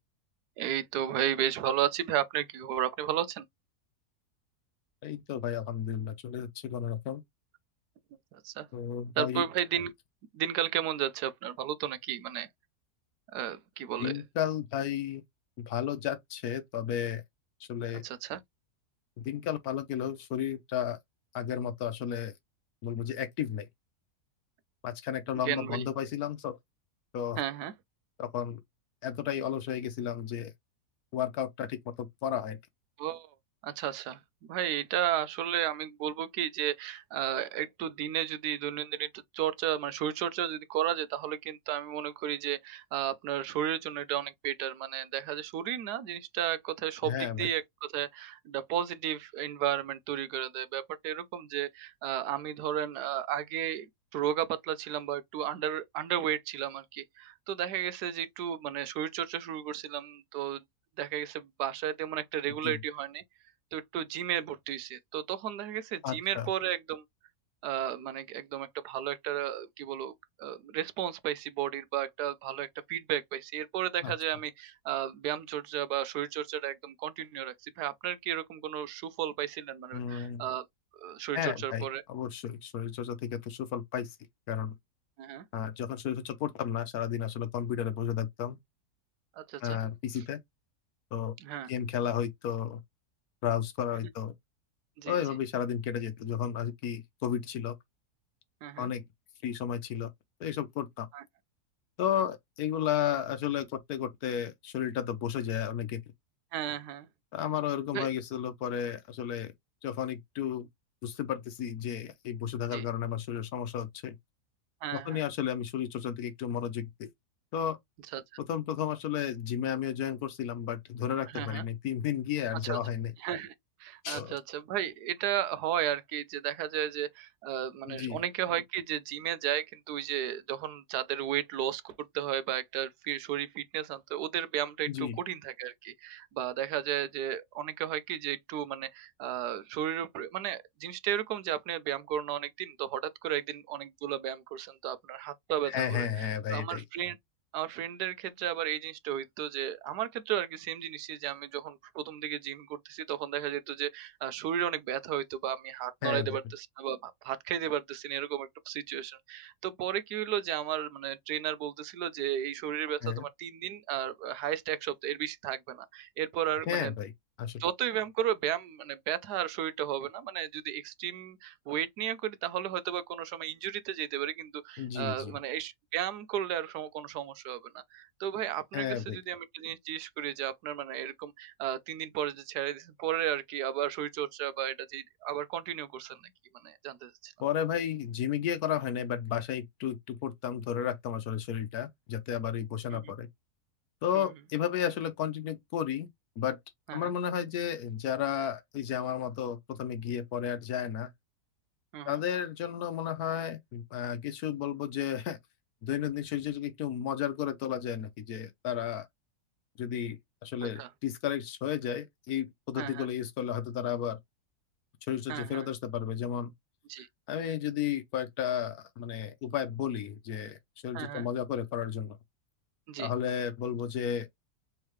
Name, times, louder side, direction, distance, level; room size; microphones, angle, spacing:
voice 1, 0.6-3.4 8.3-8.7 9.2-9.9 10.3-12.5 13.3-14.1 18.0-18.4 25.4-25.8 27.4-27.7 33.0-33.3 33.6-53.9 54.1-60.6 61.0-63.2 63.7-67.0 67.6-80.6 81.0-82.0 85.2-85.5 89.4-89.8 91.4-91.7 95.0-95.2 98.6-98.9 101.1-101.2 106.5-107.1 107.9-108.1 112.7-112.8 114.8-115.2 118.1-118.2 121.3-121.6 122.6-122.8 123.2-123.5 123.8-147.2 147.5-166.9 167.6-186.2 186.6-187.3 192.9-193.1 194.1-194.2 196.9-197.1 201.9-202.2 210.6-210.9 212.8-213.1 215.3-215.7 216.9-217.1 220.9-221.3 222.9-223.1, right 11 dB, 80° right, 1.2 m, -34 dB
voice 2, 5.0-7.2 8.7-9.4 14.0-15.2 15.6-17.2 17.7-18.0 19.2-21.0 21.3-22.3 22.8-23.7 24.8-26.6 27.1-27.4 28.2-28.6 29.0-30.5 31.1-32.6 47.0-47.5 62.6-62.7 66.0-66.5 74.0-74.1 79.9-80.4 81.3-84.1 84.5-84.7 85.5-88.6 89.6-90.4 91.1-91.3 91.7-92.8 93.4-94.3 95.1-97.8 98.8-99.0 99.4-100.1 100.4-101.1 102.0-106.0 107.3-109.5 109.8-110.7 111.0-114.2 114.9-117.1 117.5-117.8 118.4-123.1 124.0-124.4 127.9-128.2 134.9-135.2 145.7-146.8 156.0-156.3 163.0-163.2 166.7-167.1 167.4-167.6 174.8-175.3 178.7-179.2 187.4-193.3 194.0-196.1 196.4-196.6 196.9-201.1 202.1-205.4 205.8-209.1 209.8-214.2 215.1-216.5 217.3-220.6 220.8-222.2 223.0-224.3, left 9 dB, 75° left, 1.2 m, -33 dB
3.6 x 3.3 x 3.1 m
omnidirectional pair, 1.7 m